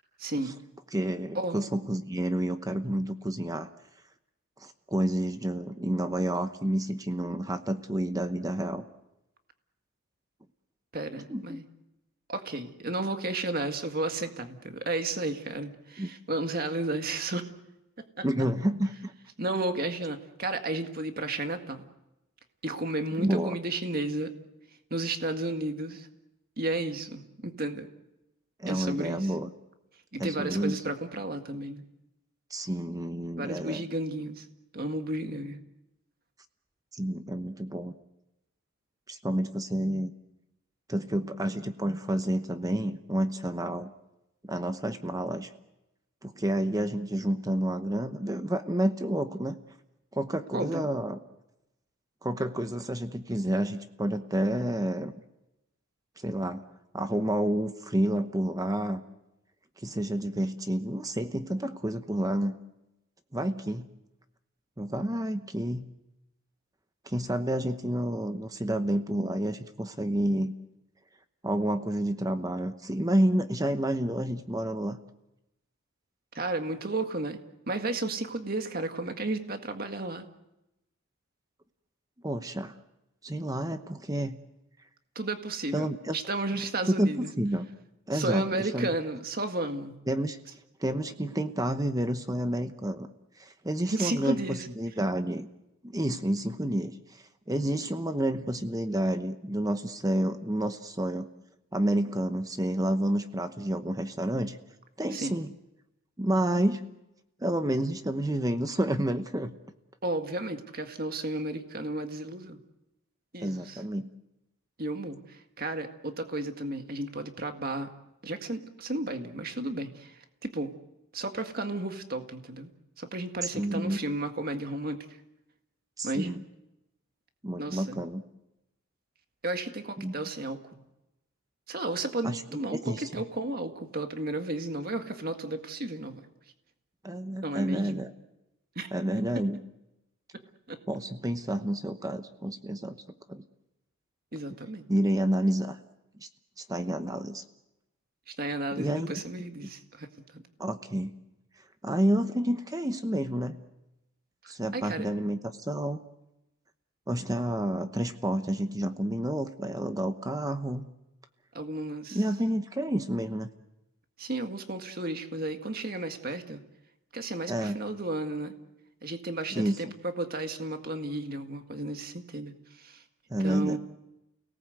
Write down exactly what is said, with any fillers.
sim. porque, porque eu Bom, sou cozinheiro e eu quero muito cozinhar coisas de, em Nova York, me sentindo um ratatouille da vida real. pera, mas. Ok, eu não vou questionar isso, eu vou aceitar, entendeu? É isso aí, cara. Vamos realizar esse sonho. Não vou questionar. Cara, a gente pode ir pra Chinatown e comer muita Boa. comida chinesa nos Estados Unidos. E é isso, entendeu? É É uma sobre ideia isso. boa. E É tem várias sobre coisas isso. pra comprar lá também, né? Sim, Várias velho. bugiganguinhas. Eu amo bugiganga. Sim, é muito bom. Principalmente você. Tanto que eu- a gente pode fazer também um adicional nas nossas malas. Porque aí a gente juntando uma grana, vai- mete o louco, né? Qualquer Compra. coisa, qualquer coisa, se a gente quiser, a gente pode até, sei lá, arrumar um freela por lá, que seja divertido. Não sei, tem tanta coisa por lá, né? Vai que, vai que. Quem sabe a gente não, não se dá bem por lá e a gente consegue alguma coisa de trabalho. Você imagina, já imaginou a gente morando lá? Cara, é muito louco, né? Mas vai ser uns cinco dias, cara. Como é que a gente vai trabalhar lá? Poxa, sei lá, é porque Tudo é possível. pelo, eu- Estamos nos Estados tudo é Unidos. possível. Sonho Exato, estamos, americano. Só vamos. temos, temos que tentar viver o sonho americano. Em Existe uma cinco grande dias. possibilidade, isso, em cinco dias. Existe uma grande possibilidade do nosso sonho, do nosso sonho americano ser lavando os pratos de algum restaurante? Tem sim, Sim. mas pelo menos estamos vivendo o sonho americano. Obviamente, porque afinal o sonho americano é uma desilusão. Risos Exatamente. e humor. Cara, outra coisa também. A gente pode ir pra bar. Já que você, você não bebe, mas tudo bem. Tipo, só pra ficar num rooftop, entendeu? Só pra gente parecer que tá num Sim, filme, uma comédia romântica. Mas, sim, muito nossa, bacana. eu acho que tem coquetel sem álcool. Sei lá, você pode Acho que tomar um existe. coquetel com álcool pela primeira vez em Nova York, afinal tudo é possível em Nova York. É, Não é é mesmo? verdade. É verdade. Posso pensar no seu caso. Posso pensar no seu caso. Exatamente. Irei analisar. Est- Está em análise. Está em E análise, aí, depois você me diz o resultado. ok. Aí eu acredito que é isso mesmo, né? Isso é a Ai, parte da cara, alimentação. Mostrar transporte, a gente já combinou que vai alugar o carro. E eu algumas. acredito que é isso mesmo, né? Sim, alguns pontos turísticos aí. Quando chega mais perto, porque assim, é mais pro É, final do ano, né? A gente tem bastante isso. tempo pra botar isso numa planilha, alguma coisa nesse sentido. É verdade. Então,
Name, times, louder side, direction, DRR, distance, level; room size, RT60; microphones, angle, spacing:
voice 1, 0.2-0.6 1.3-1.6 10.9-11.6 12.3-17.5 18.2-18.3 19.4-21.8 22.6-24.3 24.9-26.1 26.6-27.9 28.7-29.3 30.1-31.8 33.4-34.5 34.7-35.6 50.5-50.9 76.4-77.4 77.7-80.2 85.2-87.3 88.1-90.0 93.9-94.7 105.1-105.3 110.0-112.6 113.3-113.8 114.8-117.9 118.2-120.7 121.1-122.7 123.0-125.1 126.0-126.3 127.6-128.0 129.4-130.6 131.7-136.2 137.4-138.0 138.8-138.9 140.7-140.8 144.3-144.8 148.3-150.1 150.3-150.4 154.7-155.1 161.5-162.2 164.2-166.6 167.1-168.5 169.0-173.0 173.4-173.8, right 2 dB, 40° right, 6 dB, 1.9 m, -33 dB
voice 2, 0.9-3.7 4.6-8.8 11.3-11.6 16.0-16.1 18.2-19.1 23.2-23.6 28.6-29.5 30.2-30.8 32.5-33.9 36.9-37.9 39.1-40.1 40.9-43.9 44.4-45.5 46.2-49.5 50.1-51.2 52.2-55.1 56.2-56.6 56.9-59.0 59.8-62.5 63.3-63.9 64.8-65.9 67.0-70.5 71.4-75.0 82.2-82.7 83.2-84.4 85.7-86.1 86.5-87.7 88.1-88.9 90.1-90.5 90.8-93.1 93.4-95.5 95.8-101.3 101.7-104.6 105.0-105.5 106.2-106.9 107.4-109.5 113.4-114.1 123.5-124.0 126.0-126.4 127.4-128.2 130.0-130.1 132.2-132.4 132.7-133.2 137.0-138.1 138.9-139.6 140.9-143.0 143.3-143.4 144.9-145.8 146.2-146.3 146.6-147.4 148.7-149.2 150.6-151.1 151.8-153.6 154.5-156.0 157.1-160.9 162.1-163.5 167.5-167.8 169.5-169.8 173.3-173.8, right 1 dB, 15° right, 9 dB, 0.9 m, -29 dB
29.5 x 18.5 x 8.1 m, 0.91 s
head